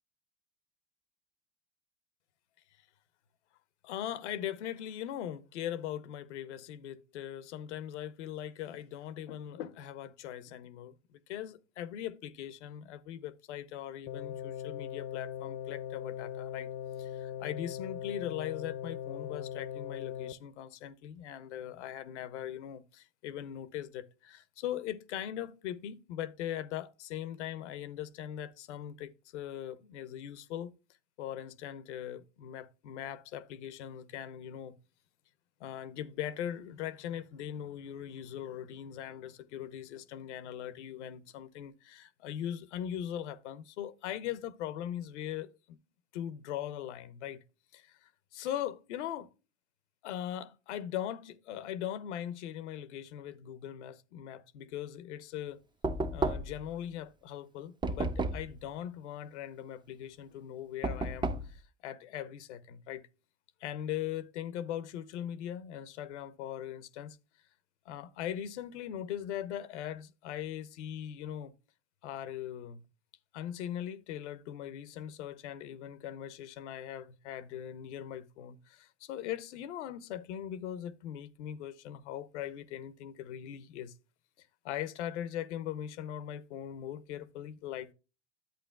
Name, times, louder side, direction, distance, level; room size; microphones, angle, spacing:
voice 1, 3.8-16.7 17.0-30.8 31.2-34.8 35.6-45.8 46.1-47.4 47.7-49.3 50.0-55.6 56.1-63.1 63.6-67.2 67.9-71.5 72.0-72.8 73.3-83.9 84.6-87.9, left 10 dB, 90° left, 0.8 m, -40 dB
sound 1, 14.1-20.3, left 9 dB, 45° left, 0.6 m, -40 dB
Knock, 55.8-56.7 57.8-58.6 60.8-61.6, right 2 dB, 15° right, 0.4 m, -32 dB
10.5 x 8.3 x 2.3 m
supercardioid pair, 100°, 34 cm